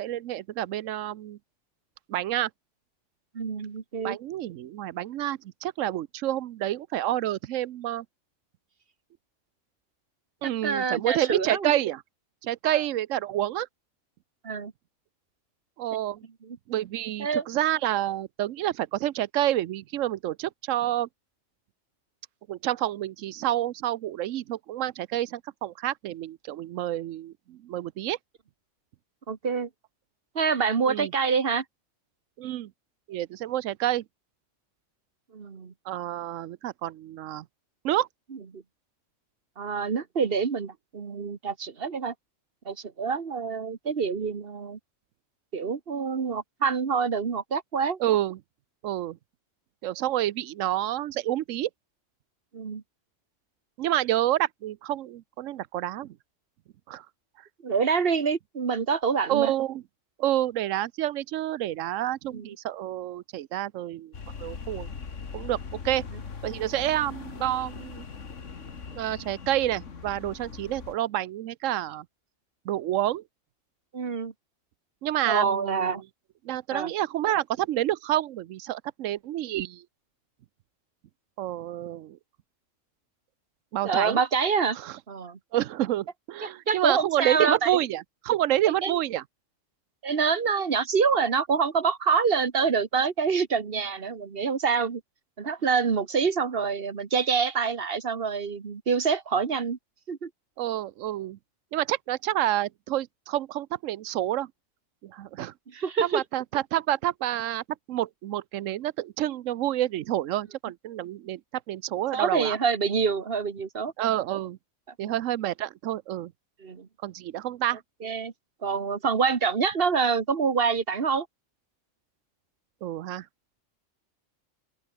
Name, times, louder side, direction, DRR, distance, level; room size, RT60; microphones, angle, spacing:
voice 1, 0.0-1.4 2.1-2.5 4.0-8.1 10.4-12.0 12.4-13.7 15.8-16.3 16.7-21.1 22.5-28.2 30.9-31.1 32.4-32.7 33.1-34.0 35.9-37.5 37.8-38.1 48.0-48.4 48.8-49.2 49.8-51.7 53.8-56.2 56.9-57.0 59.3-59.8 60.2-64.1 64.4-64.9 65.3-66.1 66.4-68.0 68.9-72.1 72.6-73.2 75.0-76.0 76.4-79.8 81.4-82.2 83.7-84.2 84.8-85.0 85.5-89.2 100.6-101.4 101.7-104.5 105.0-105.5 106.0-111.4 111.7-112.6 114.0-114.6 115.0-116.3 117.0-117.8 122.8-123.3, right 13 dB, 90° right, 1.0 m, -28 dB
voice 2, 3.3-4.2 10.6-11.7 12.6-12.8 14.4-14.7 16.4-16.6 17.2-17.4 29.3-29.7 30.3-31.6 35.3-35.7 38.5-38.6 39.6-42.1 42.6-44.8 45.5-48.0 52.5-52.8 57.6-59.5 62.3-62.5 73.9-74.3 75.2-76.0 76.7-76.9 83.8-84.8 85.1-85.4 86.4-87.8 88.6-88.9 90.0-95.0 95.4-99.8 100.1-100.3 105.7-106.2 112.1-113.9 115.0-115.1 116.6-116.9 118.0-118.3 118.6-121.3, right 5 dB, 50° right, 1.6 m, -26 dB
sound 1, 64.1-70.9, left 5 dB, 75° left, 2.1 m, -40 dB
open air
omnidirectional pair, 1.3 m